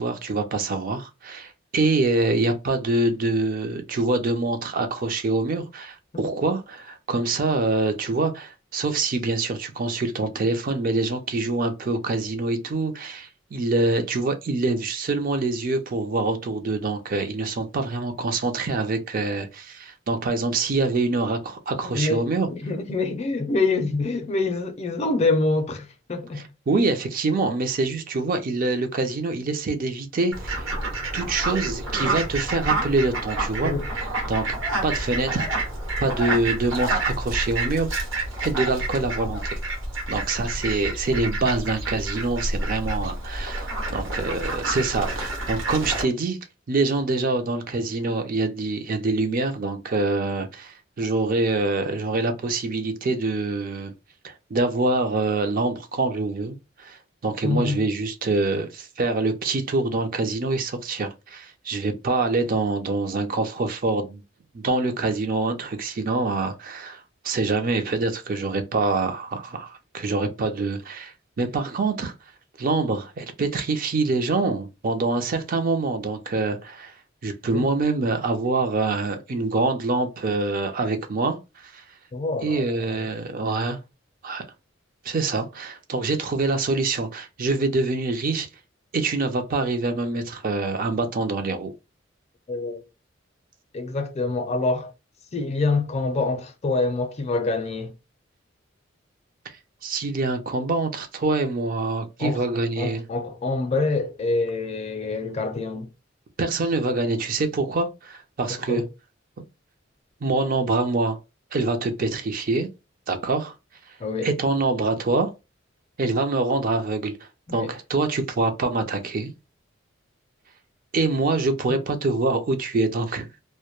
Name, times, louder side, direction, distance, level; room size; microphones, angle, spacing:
voice 1, 0.0-22.5 26.7-30.7 31.1-34.6 34.8-35.5 36.0-37.9 38.4-39.6 40.1-46.4 46.7-53.9 54.2-64.2 64.5-72.1 72.6-77.0 77.2-81.8 82.4-83.8 84.2-84.4 85.0-88.5 88.9-91.7 99.5-99.6 99.8-103.0 106.4-108.8 110.2-111.2 111.5-112.7 113.1-113.5 114.2-115.3 116.0-117.2 117.5-119.3 120.9-123.3, right 3 dB, 45° right, 0.4 m, -25 dB
voice 2, 21.8-26.4 33.6-33.9 57.4-57.8 77.5-77.7 82.1-83.0 92.5-92.8 93.7-94.9 95.3-97.9 102.2-102.4 102.8-105.9 108.7-108.8 114.0-114.3 117.5-117.7, left 3 dB, 35° left, 0.4 m, -26 dB
Fowl, 30.3-46.0, right 2 dB, 80° right, 1.0 m, -29 dB
2.1 x 2.1 x 2.9 m
head